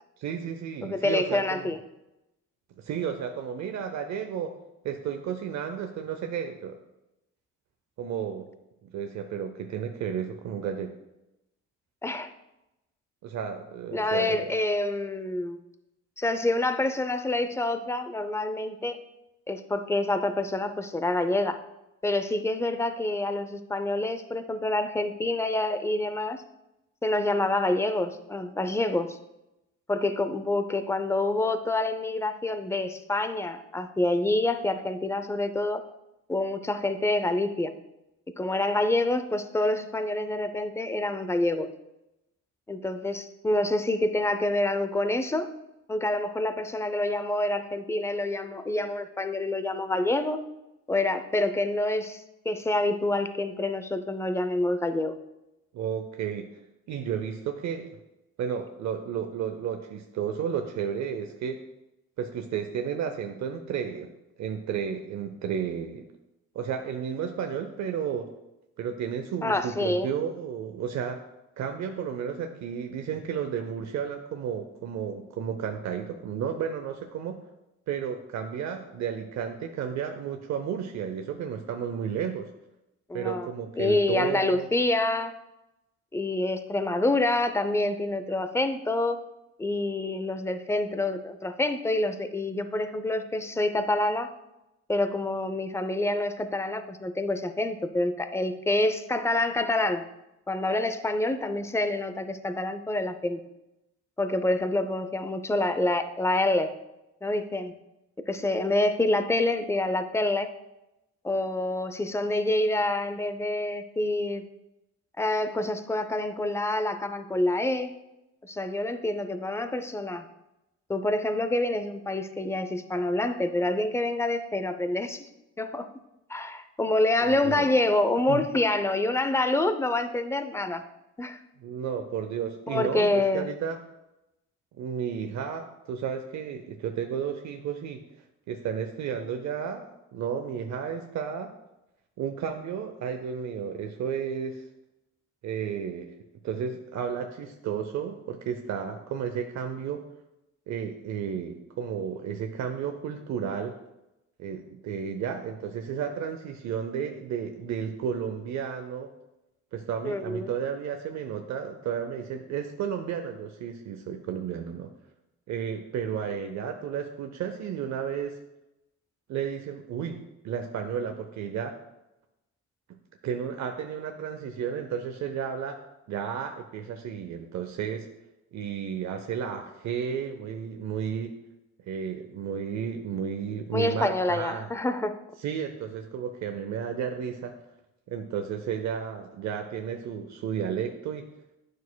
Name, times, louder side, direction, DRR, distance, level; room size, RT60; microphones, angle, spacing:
voice 1, 0.2-1.7 2.8-4.5 4.8-6.8 8.0-8.5 8.8-10.9 13.2-14.5 55.7-56.5 56.9-57.9 58.4-61.6 62.2-64.1 64.4-66.0 66.5-68.3 68.8-71.2 71.6-77.4 77.9-82.5 83.1-84.7 127.2-127.6 128.3-128.4 131.6-133.8 134.8-138.0 138.5-141.5 142.2-144.6 145.4-146.1 146.4-150.0 150.7-153.7 154.4-159.1 159.7-164.9 165.5-168.4 169.3-170.2 170.4-171.8 173.2-175.8 176.1-178.1 178.5-181.4 181.9-184.7 185.4-187.5 188.1-191.3, right 7 dB, 65° right, 6 dB, 0.6 m, -32 dB
voice 2, 0.8-1.8 12.0-12.3 13.9-15.6 16.2-19.0 19.5-21.6 22.0-26.4 27.0-29.2 29.9-35.8 36.3-37.7 38.4-41.7 42.7-45.5 45.9-50.4 50.9-55.2 69.4-70.1 83.1-83.5 83.8-85.4 86.1-89.2 89.6-94.3 94.9-100.1 100.5-103.4 104.2-106.7 107.2-107.7 108.3-110.5 111.2-114.4 115.2-117.9 118.4-120.3 120.9-125.2 125.6-125.9 126.3-130.8 131.2-131.4 132.7-133.5 160.0-160.5 183.7-185.2, left 2 dB, 10° left, 10 dB, 0.5 m, -27 dB
9.2 x 6.4 x 2.3 m, 0.92 s
cardioid pair, 90°, 30 cm